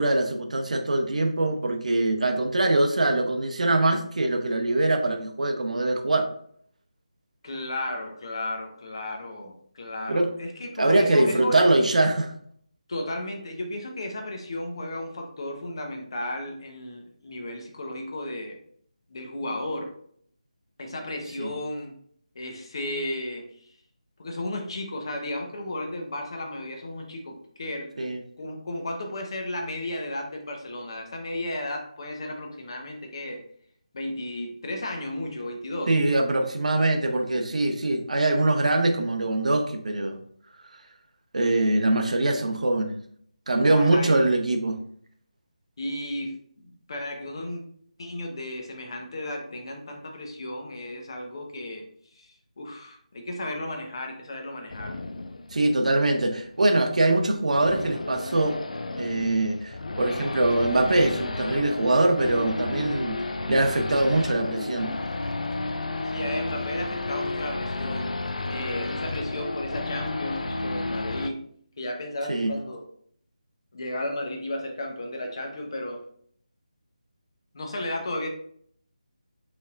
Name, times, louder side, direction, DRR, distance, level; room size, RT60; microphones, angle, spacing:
voice 1, 0.0-6.3 10.1-10.3 10.8-12.3 21.4-21.5 28.0-28.2 35.9-40.2 41.3-43.0 43.5-44.8 55.5-58.6 58.9-64.9 72.3-72.5, right 2 dB, 70° right, 5 dB, 0.8 m, -23 dB
voice 2, 7.4-11.6 12.9-18.6 19.1-19.9 20.8-21.9 22.3-23.5 24.2-28.1 28.4-33.4 33.9-36.0 43.5-44.3 45.8-47.6 48.0-51.9 52.1-55.0 66.0-68.1 68.5-71.4 71.8-72.8 73.7-76.0 77.5-78.3, left 1 dB, 40° left, 2 dB, 0.9 m, -34 dB
Race car auto racing / Idling / Accelerating revving vroom, 54.7-71.3, left 2 dB, 70° left, 0.4 m, -32 dB
5.4 x 3.5 x 2.4 m, 0.62 s
figure-of-eight pair, 170°, 4 cm